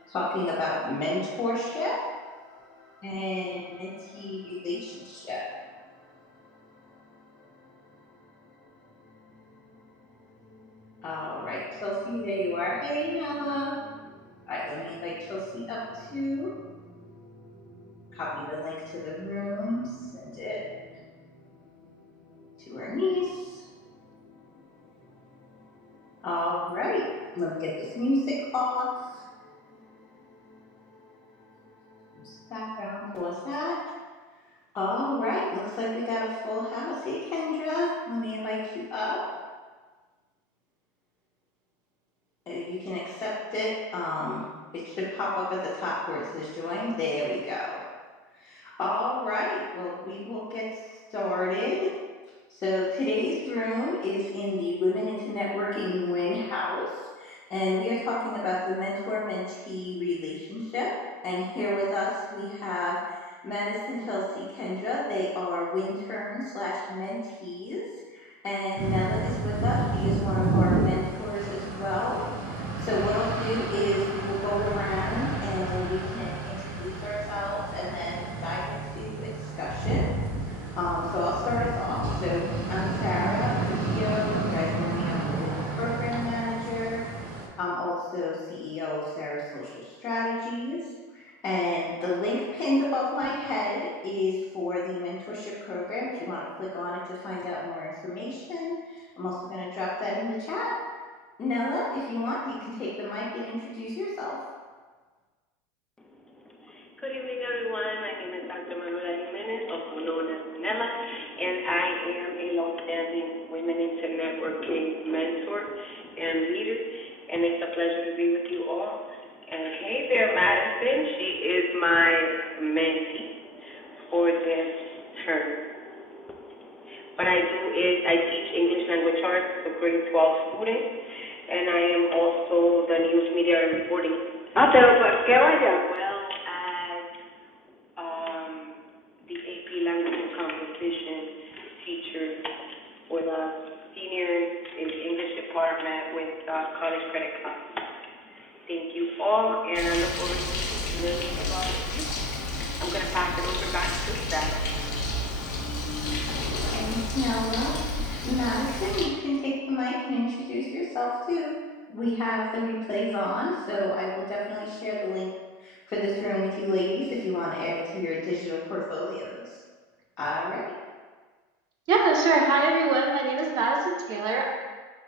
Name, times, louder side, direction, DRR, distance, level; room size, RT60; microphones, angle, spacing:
voice 1, 0.0-8.5 9.0-9.8 10.4-10.6 11.0-31.5 31.8-33.7 34.7-39.2 42.5-44.4 44.7-47.8 48.4-51.9 52.5-56.9 57.2-60.9 61.2-80.1 80.4-90.8 91.1-100.7 101.4-104.4 156.3-161.5 161.9-165.3 165.6-169.6 170.2-170.7, left 2 dB, 30° left, -9 dB, 1.0 m, -31 dB
sound 1, 68.8-87.5, right 2 dB, 70° right, 1.1 m, -30 dB
voice 2, 106.7-137.0 138.0-138.7 139.3-142.7 143.1-143.5 143.9-147.8 148.4-152.1 152.6-154.6, left 1 dB, 10° left, 0 dB, 0.5 m, -27 dB
Bird, 149.7-159.1, left 2 dB, 90° left, 0.7 m, -30 dB
voice 3, 171.9-174.5, right 3 dB, 50° right, 1 dB, 0.8 m, -23 dB
5.9 x 3.0 x 2.4 m, 1.4 s
supercardioid pair, 110°, 9 cm